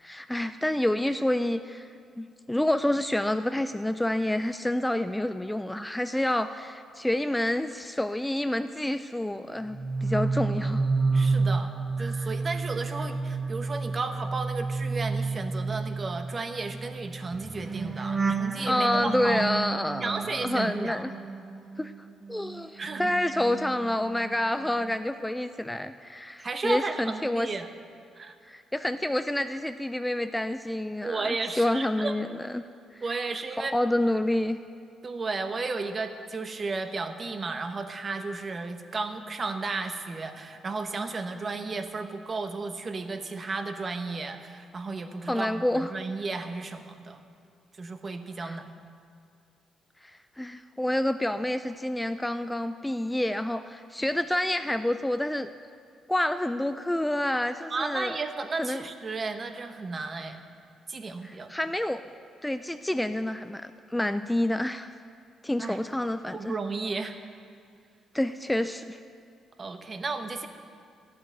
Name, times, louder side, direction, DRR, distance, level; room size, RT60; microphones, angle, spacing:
voice 1, 0.0-1.9 2.2-10.8 18.0-18.2 18.7-21.1 21.8-21.9 22.3-27.5 28.5-32.3 32.5-32.6 33.3-34.6 45.3-45.9 48.4-48.6 50.0-55.5 56.1-58.2 58.6-58.8 61.2-62.0 62.4-64.9 65.4-66.5 68.1-69.0, left 1 dB, 5° left, 10 dB, 0.4 m, -28 dB
sound 1, 9.6-21.9 22.2-24.3 24.6-25.0, right 4 dB, 15° right, 0.7 m, -30 dB
voice 2, 11.1-11.7 12.0-19.4 20.0-21.1 22.8-23.0 26.4-27.7 28.2-28.4 31.0-32.2 33.0-33.7 35.0-47.2 47.8-48.7 57.7-60.4 60.9-61.5 65.6-65.8 66.3-67.2 69.6-70.5, right 3 dB, 35° right, 7 dB, 1.1 m, -33 dB
12.0 x 7.9 x 9.2 m, 2.3 s
cardioid pair, 90°, 0 cm